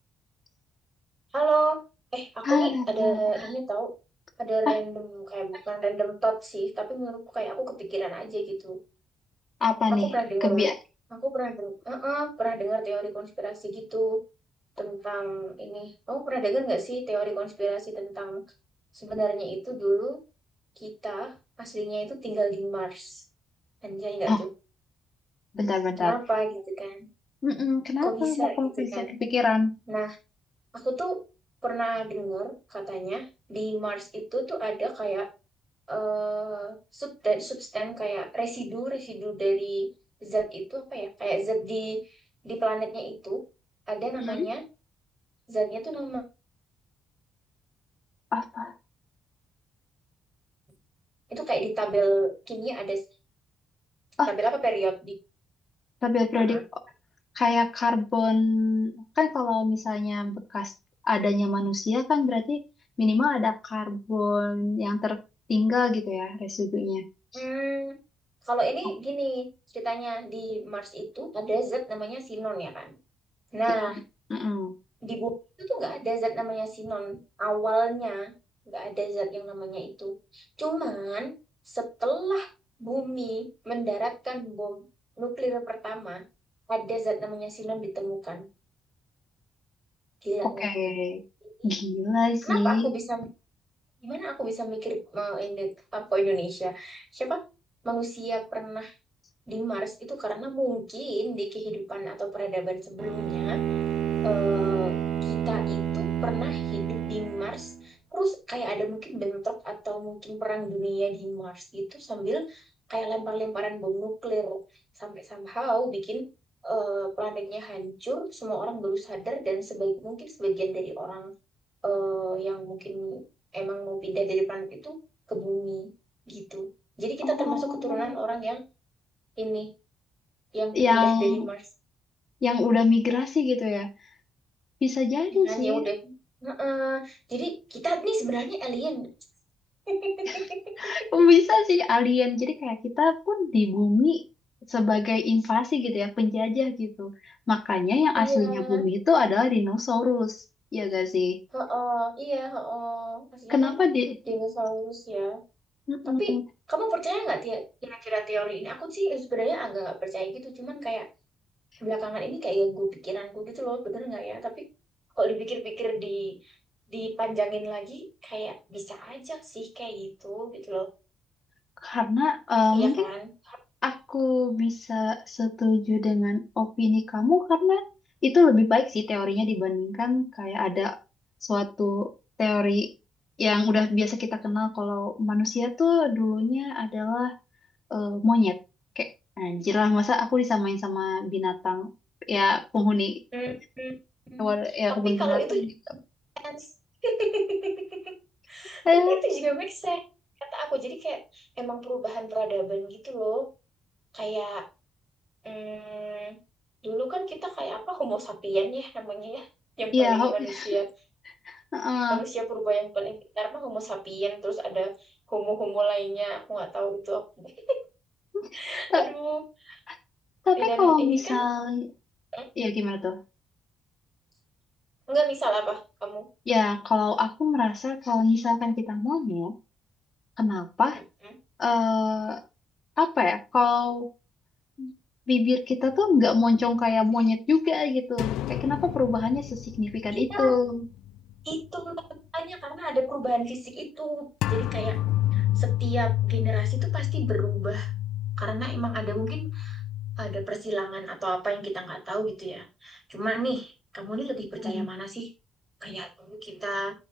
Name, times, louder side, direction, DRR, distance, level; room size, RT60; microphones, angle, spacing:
voice 1, 1.3-1.8 2.1-3.9 4.4-8.8 9.9-10.7 11.1-14.2 14.8-18.4 18.9-20.2 20.8-23.2 23.8-24.5 26.0-27.0 28.0-28.6 28.9-29.1 29.9-30.1 30.7-31.2 31.6-35.3 35.9-39.9 40.2-42.0 42.4-43.4 43.9-44.6 45.5-46.2 51.3-53.0 54.3-55.1 56.5-56.6 67.3-68.0 68.5-69.5 69.7-72.9 73.5-74.0 75.0-75.3 75.7-78.3 78.7-81.3 81.7-82.5 82.8-84.8 85.2-86.2 86.7-88.5 90.2-90.7 91.6-91.7 92.4-93.2 94.0-97.4 97.8-98.9 99.5-103.6 104.2-104.9 105.2-114.6 115.0-116.3 116.6-121.3 121.8-123.2 123.5-125.0 125.3-125.9 126.3-126.7 127.0-128.6 129.4-129.7 130.5-131.6 135.3-136.1 136.4-139.1 139.9-140.4 140.8-140.9 148.2-148.8 151.5-153.8 154.2-155.4 156.0-156.3 156.7-161.1 161.8-164.5 165.2-166.5 166.9-170.9 172.7-173.6 193.3-193.9 194.3-194.5 194.9-195.6 196.4-196.7 197.0-198.1 198.5-200.0 200.4-203.5 204.1-204.7 205.4-206.4 206.8-209.5 209.8-210.9 212.1-214.9 215.3-217.8 218.5-219.8 220.6-221.4 222.3-222.5 225.1-226.2 231.2-231.3 240.1-240.5 241.4-241.9 242.3-245.0 245.3-247.9 248.4-249.8 250.2-255.3 255.8-256.9, right 2 dB, 25° right, 4 dB, 4.6 m, -31 dB
voice 2, 2.4-3.2 4.7-4.8 9.6-10.1 10.4-10.7 24.3-24.4 25.5-26.2 27.4-28.9 29.2-29.8 44.3-44.5 48.3-48.7 54.2-54.3 56.0-56.6 57.4-60.7 61.0-62.6 63.0-65.2 65.5-67.1 67.3-67.4 73.8-73.9 74.3-74.7 90.6-91.2 91.6-92.9 127.2-128.2 130.7-131.5 132.4-133.9 134.8-135.9 140.3-140.4 140.8-144.2 144.7-150.4 150.7-151.4 153.5-154.2 155.9-156.4 171.8-173.1 173.8-177.9 178.2-181.0 181.4-182.1 182.4-182.9 183.4-187.3 187.9-188.6 189.0-189.1 189.4-191.9 192.3-193.2 194.4-195.7 198.8-199.2 209.9-210.7 211.5-212.2 218.3-219.1 219.9-220.0 220.5-221.9 222.6-223.2 226.5-229.5 230.4-231.0 231.6-232.4 233.0-234.1 234.8-234.9 235.3-240.8 254.7-254.9, left 4 dB, 40° left, 4 dB, 2.0 m, -24 dB
Bowed string instrument, 103.0-107.8, right 9 dB, 70° right, 0.9 m, -29 dB
sound 1, 238.2-241.3 241.6-241.8 244.4-250.5, left 14 dB, 90° left, 0.4 m, -29 dB
14.0 x 5.1 x 2.9 m, 0.27 s
cardioid pair, 90°, 0 cm